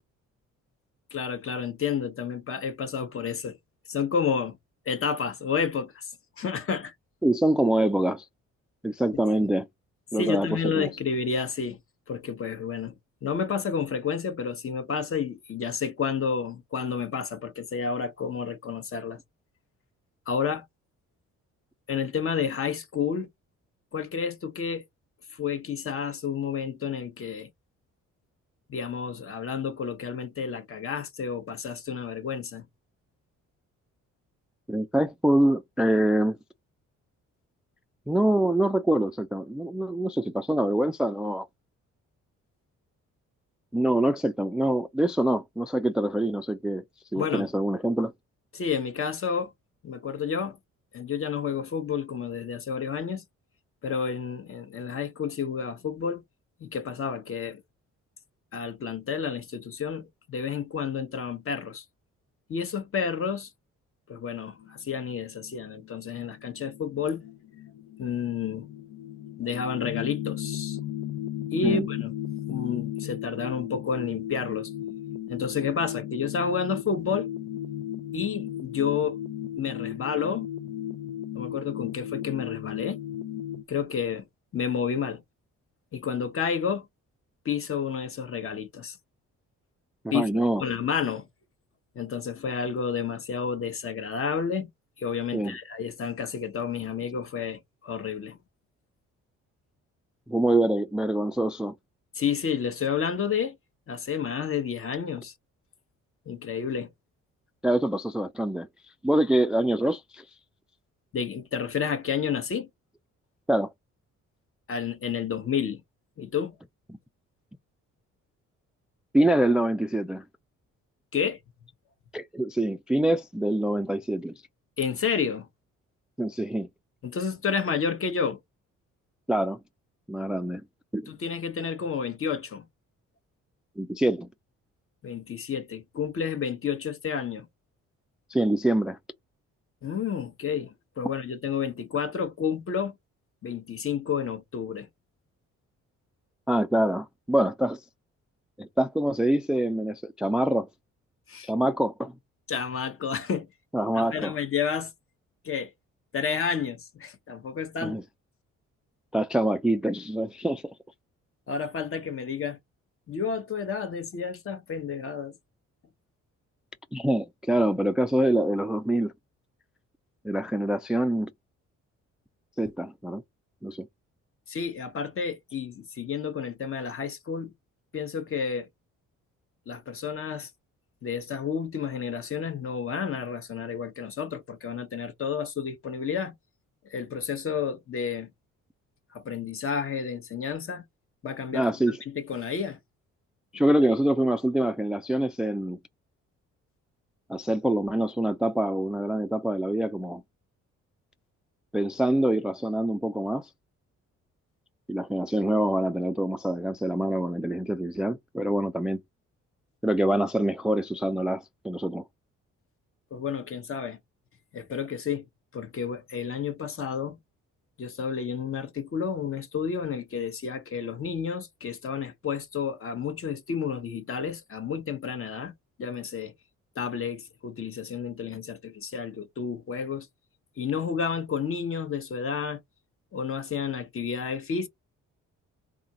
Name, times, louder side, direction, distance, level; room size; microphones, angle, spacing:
voice 1, 1.1-3.6 3.9-4.6 4.9-6.9 10.2-11.8 12.1-12.9 13.2-19.2 20.3-20.7 21.9-23.3 23.9-24.8 25.3-27.5 28.7-32.6 47.2-47.5 48.5-49.5 49.8-50.6 50.9-53.2 53.8-56.2 56.6-57.6 58.5-61.8 62.5-63.5 64.1-67.2 68.0-68.7 69.4-70.8 71.5-72.1 72.5-74.7 75.3-77.3 78.1-79.2 79.6-80.5 81.3-83.0 83.7-84.3 84.5-85.2 85.9-86.9 87.4-89.0 90.1-90.3 90.6-91.3 91.9-94.7 95.0-98.4 102.1-103.5 103.9-105.3 106.3-106.9 111.1-112.7 114.7-115.8 116.2-116.6 121.1-121.4 124.8-125.5 127.0-128.4 131.1-132.7 135.0-137.5 139.8-143.0 143.4-144.9 151.3-151.5 152.5-153.5 153.9-154.9 155.4-155.7 156.1-158.0 161.5-162.6 163.1-165.3 174.5-177.5 177.9-178.7 179.7-180.5 181.0-186.3 186.8-188.3 189.1-190.8 191.2-192.8 213.1-214.0 214.5-215.2 215.5-217.2 217.8-225.5 225.8-226.3 226.8-230.1 230.6-232.6 233.1-234.7, left 6 dB, 45° left, 0.9 m, -30 dB
voice 2, 7.2-8.3 8.8-9.7 10.1-10.9 34.7-36.4 38.1-41.5 43.7-46.8 47.1-48.1 71.6-71.9 90.0-90.6 95.3-95.5 100.3-101.7 107.6-108.7 109.0-110.2 113.5-113.7 119.1-120.2 122.1-124.4 126.2-126.7 129.3-129.6 130.1-130.6 130.9-131.1 133.8-134.3 138.3-139.0 146.5-147.8 148.6-150.7 151.5-152.1 153.7-154.3 157.8-158.0 159.1-160.7 166.9-169.1 170.2-171.3 172.6-173.2 173.6-173.9 191.5-192.0 193.5-195.8 197.3-200.2 201.7-203.5 204.9-209.0 209.8-212.0, right 1 dB, 5° right, 0.3 m, -25 dB
sound 1, 64.6-83.6, left 11 dB, 85° left, 0.7 m, -36 dB
3.7 x 2.4 x 4.0 m
cardioid pair, 90°, 30 cm